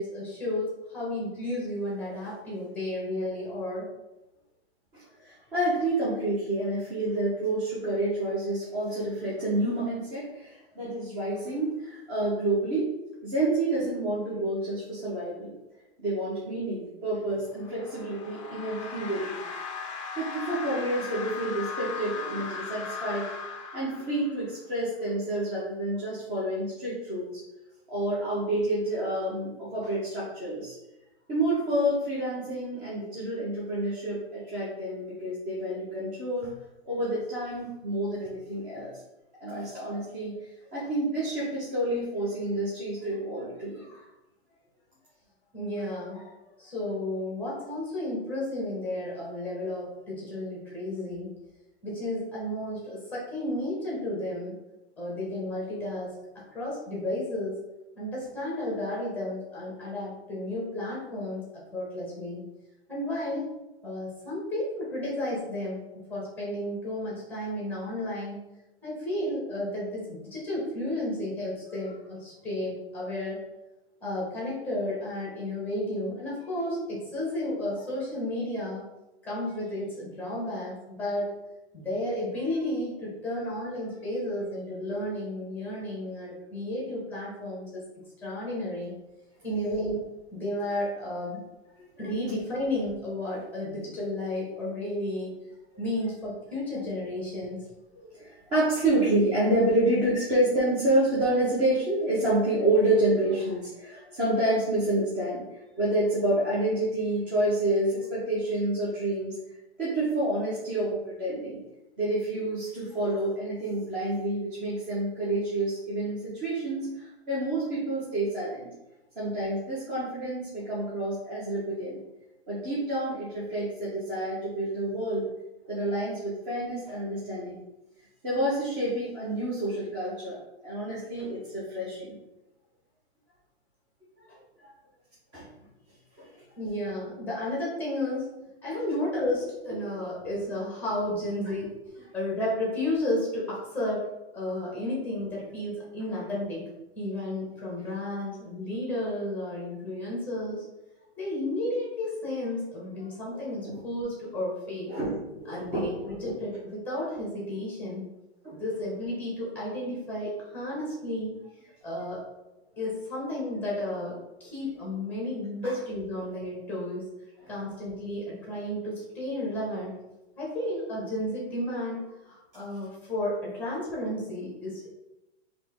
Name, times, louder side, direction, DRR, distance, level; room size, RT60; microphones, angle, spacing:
voice 1, 0.0-3.9 22.3-22.5 29.6-29.7 40.6-40.8 43.7-44.1 45.5-51.3 51.8-54.5 55.0-56.1 56.5-57.6 58.0-62.4 62.9-63.5 63.8-68.4 68.8-73.4 74.0-78.8 79.2-81.3 81.7-87.8 88.2-88.9 89.4-90.0 90.3-91.4 92.0-95.4 95.8-97.6 136.6-138.3 138.6-150.6 151.2-154.9 155.4-158.0 158.5-162.2 162.8-167.1 167.5-170.0 170.4-174.9, left 1 dB, 5° left, -4 dB, 1.0 m, -32 dB
voice 2, 4.9-12.9 13.2-15.5 16.0-19.4 20.2-23.3 23.7-27.4 27.9-30.7 31.3-36.5 36.9-38.9 39.4-40.4 40.7-43.8 91.8-91.9 97.9-109.4 109.8-111.6 112.0-118.7 119.2-122.0 122.5-125.3 125.7-127.6 128.2-130.4 130.6-132.2 134.6-134.7 135.3-135.5 136.2-136.5 153.3-153.8 154.9-156.3 158.4-158.6 165.6-165.7 167.4-167.5, right 1 dB, 20° right, -8 dB, 0.7 m, -28 dB
sound 1, 17.5-24.6, left 5 dB, 30° left, 0.4 m, -38 dB
4.0 x 2.9 x 3.6 m, 0.98 s
hypercardioid pair, 165°, 33 cm